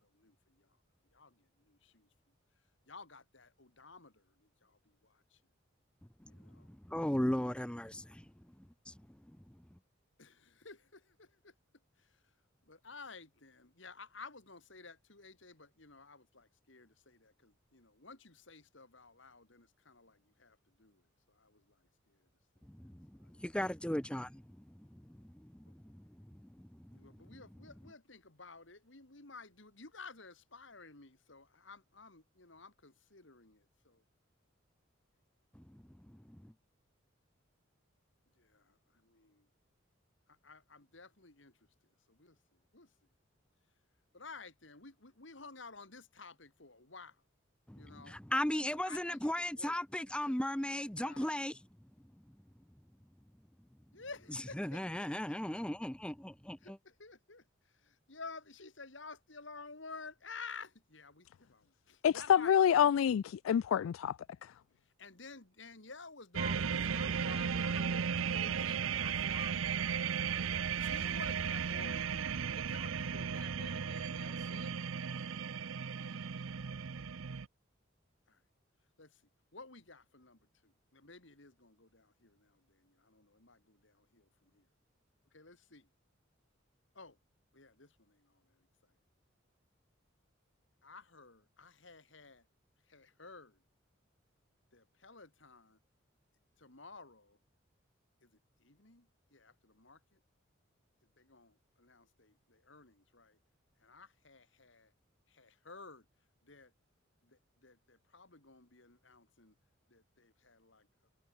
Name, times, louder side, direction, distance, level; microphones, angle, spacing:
voice 1, 0.0-0.8 1.1-2.1 2.9-5.4 6.3-6.7 10.2-11.5 12.0-12.3 12.7-22.3 22.6-22.7 23.2-23.4 25.6-25.7 26.9-34.0 38.3-39.5 40.3-41.7 42.1-42.9 44.1-47.2 47.7-48.2 48.8-49.8 50.2-51.4 53.9-55.6 56.6-62.6 64.8-69.7 70.8-74.8 76.0-76.6 78.3-78.4 79.0-79.2 79.5-84.7 85.3-85.9 86.9-87.2 87.5-89.0 90.8-92.5 92.8-93.6 94.7-95.8 96.6-97.4 98.2-100.2 101.0-103.4 103.8-104.9 105.3-106.1 106.4-106.7 107.2-109.6 109.9-110.9, left 4 dB, 65° left, 3.0 m, -54 dB
voice 2, 6.2-9.8 22.6-27.1 35.5-36.5 47.7-51.5 54.6-56.8, left 1 dB, 5° left, 0.7 m, -38 dB
voice 3, 62.0-64.2 64.4-64.5, left 9 dB, 85° left, 0.3 m, -27 dB
sound 1, 66.3-77.4, right 7 dB, 85° right, 0.6 m, -35 dB
head